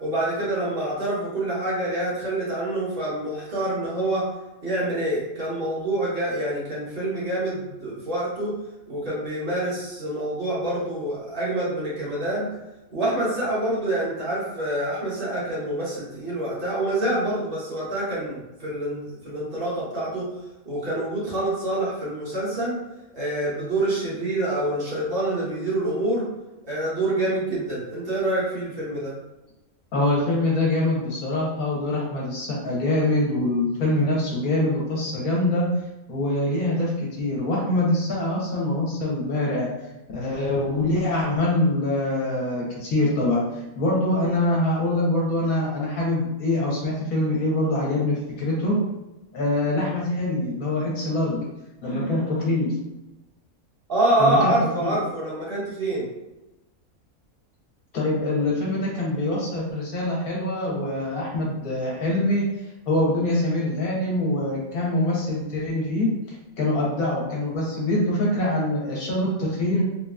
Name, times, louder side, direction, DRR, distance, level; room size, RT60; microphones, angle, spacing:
voice 1, 0.0-4.2 4.6-8.5 8.9-12.5 12.9-20.2 20.6-22.8 23.1-26.2 26.6-29.1 53.9-56.0, right 1 dB, 40° right, -8 dB, 1.3 m, -26 dB
voice 2, 29.9-35.7 36.1-39.7 40.1-49.0 49.3-51.4 51.8-52.8 54.2-54.6 54.8-54.9 57.9-62.5 62.9-69.8, left 1 dB, 75° left, -4 dB, 1.5 m, -24 dB
3.7 x 2.9 x 2.4 m, 0.99 s
omnidirectional pair, 1.5 m